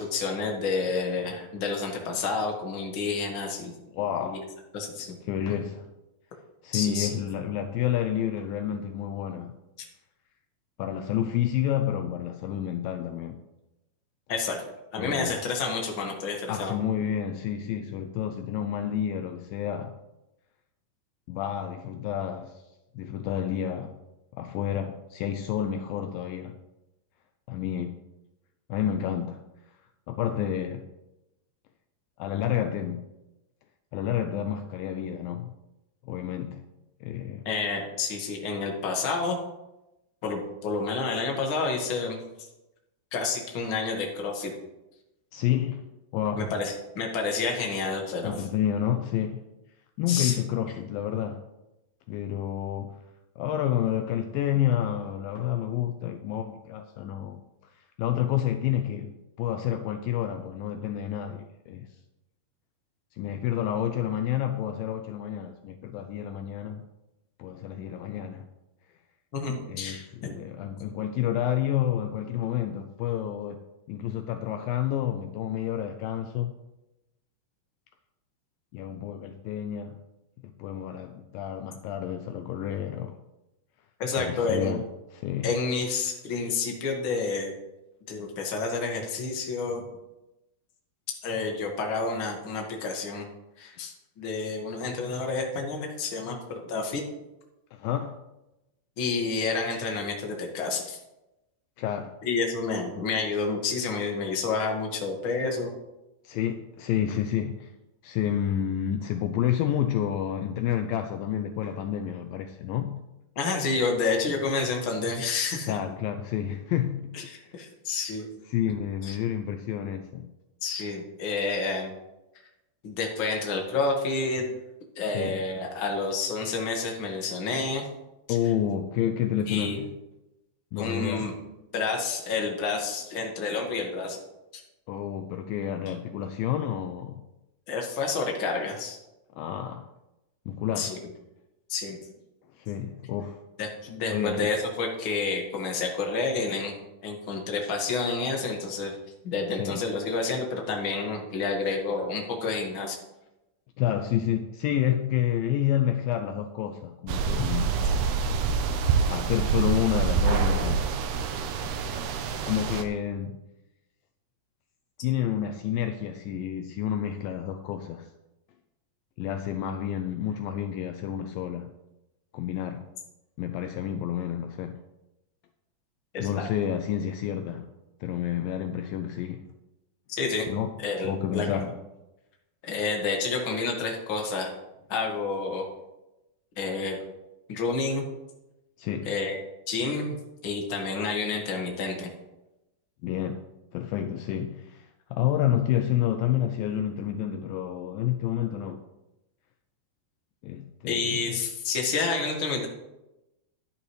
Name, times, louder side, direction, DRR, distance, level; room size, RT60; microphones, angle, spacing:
voice 1, 0.0-3.7 4.2-4.4 4.7-5.1 6.7-7.1 14.3-14.6 14.9-16.7 37.5-39.4 40.2-42.2 43.1-44.5 46.4-48.4 50.1-50.3 69.3-70.1 84.0-84.7 85.4-87.5 88.1-89.8 91.2-93.2 93.6-97.0 99.0-101.0 102.2-105.7 113.4-115.8 117.1-118.3 119.0-119.1 120.6-121.9 122.8-124.5 125.0-127.9 129.5-129.8 130.8-131.3 131.7-134.2 134.5-134.6 137.7-139.0 140.8-141.0 141.7-142.0 143.6-146.7 147.0-148.9 149.2-153.0 176.1-176.5 180.1-180.5 180.8-181.7 182.6-184.5 184.9-185.7 186.6-187.0 187.5-188.0 189.1-189.4 189.7-190.2 190.4-192.1 200.8-202.7, left 4 dB, 45° left, 1 dB, 1.7 m, -29 dB
voice 2, 3.9-4.4 5.2-5.9 6.6-9.6 10.8-13.4 15.0-15.4 16.5-19.9 21.3-22.6 22.9-24.0 24.3-26.6 27.5-28.0 28.7-29.4 30.1-30.9 32.2-33.1 33.9-35.5 36.0-36.6 37.0-37.5 45.3-45.8 46.1-46.5 48.2-49.4 50.0-51.4 52.1-53.1 53.4-61.9 63.1-66.8 67.4-68.5 69.7-76.6 78.7-80.0 80.4-83.2 84.2-84.8 85.1-85.6 97.7-98.2 101.8-102.1 106.2-107.7 108.0-113.0 115.7-117.2 117.4-117.5 118.5-120.3 125.1-125.4 128.3-130.0 130.7-131.3 134.9-137.2 139.3-139.9 140.5-140.9 142.5-143.4 144.1-144.5 149.6-149.8 153.8-157.7 159.1-160.9 162.0-163.4 165.0-168.1 169.2-171.7 172.3-172.9 173.4-174.8 176.2-177.7 178.0-179.5 180.5-180.8 181.0-181.7 188.8-189.2 193.0-193.4 193.7-198.8 200.4-201.4, left 10 dB, 80° left, 7 dB, 2.2 m, -29 dB
ambience field forest Sergiev Posad, 157.1-162.8, right 5 dB, 85° right, 2.8 m, -26 dB
11.5 x 11.0 x 3.2 m, 0.95 s
omnidirectional pair, 4.4 m